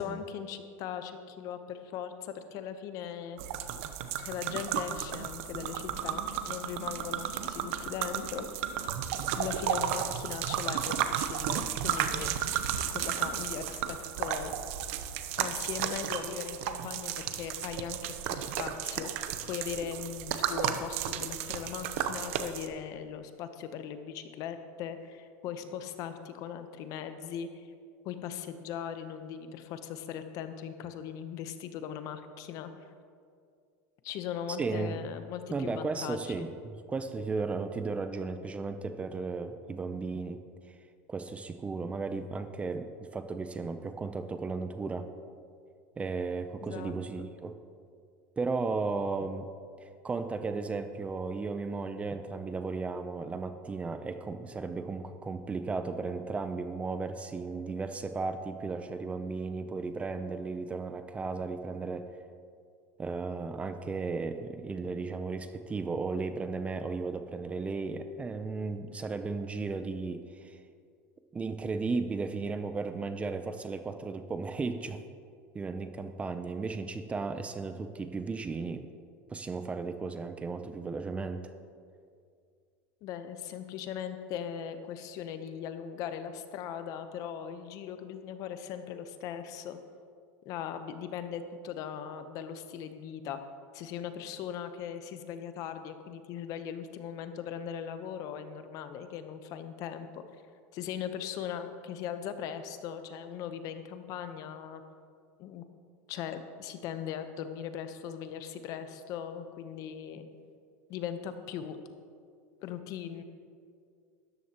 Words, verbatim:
Anche in città c'è chi lo ha per forza, perché alla fine cioè, la gente esce anche dalle città, non rimangono chiusi dentro. Alla fine una macchina ce l'ha per quindi cosa cambia rispetto anzi è meglio vivere in campagna perché hai anche spazio, puoi avere un tuo posto per mettere la macchina, puoi avere lo spazio per le biciclette, puoi spostarti con altri mezzi, puoi passeggiare, non devi per forza stare attento in caso vieni investito da una macchina. Ci sono Sì, molte, molti più vabbè, questo vantaggi. sì, su questo ti do, ti do ragione, specialmente per eh, i bambini, questo è sicuro. Magari anche il fatto che siano più a contatto con la natura è qualcosa di Esatto. positivo. Però conta che ad esempio io e mia moglie entrambi lavoriamo la mattina e com- sarebbe comunque complicato per entrambi muoversi in diverse parti, più lasciare i bambini, poi riprenderli, ritornare a casa, riprendere eh, anche il diciamo rispettivo, o lei prende me o io vado a prendere lei. È un- sarebbe un giro di di incredibile, finiremmo per mangiare forse alle quattro del pomeriggio vivendo in campagna, invece in città, essendo tutti più vicini, possiamo fare le cose anche molto più velocemente. Beh, è semplicemente questione di allungare la strada, però il giro che bisogna fare è sempre lo stesso. La- dipende tutto da- dallo stile di vita. Se sei una persona che si sveglia tardi e quindi ti svegli all'ultimo momento per andare al lavoro, è normale che non fai in tempo. Se sei una persona che si alza presto, cioè uno vive in campagna, mm, cioè si tende a dormire presto, a svegliarsi presto, quindi diventa più routine.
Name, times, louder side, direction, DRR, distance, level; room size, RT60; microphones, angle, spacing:
voice 1, 0.0-3.4 4.2-8.5 9.3-12.4 12.9-14.5 15.4-27.7 28.0-32.7 34.0-36.5 46.6-46.9 83.0-89.8 90.4-93.4 93.7-100.2 100.7-104.8 105.4-105.6 106.1-110.3 110.9-111.8 112.6-113.2, left 8 dB, 50° left, 9 dB, 0.8 m, -39 dB
sound 1, 3.4-22.7, right 10 dB, 75° right, 0.7 m, -33 dB
voice 2, 34.6-35.0 35.5-40.4 40.7-40.8 41.1-45.1 46.0-47.5 48.4-49.5 49.8-62.1 63.0-70.6 71.3-75.0 75.5-78.9 79.3-81.5, right 4 dB, 15° right, 9 dB, 0.5 m, -35 dB
13.0 x 11.0 x 2.9 m, 2.2 s
supercardioid pair, 125°, 7 cm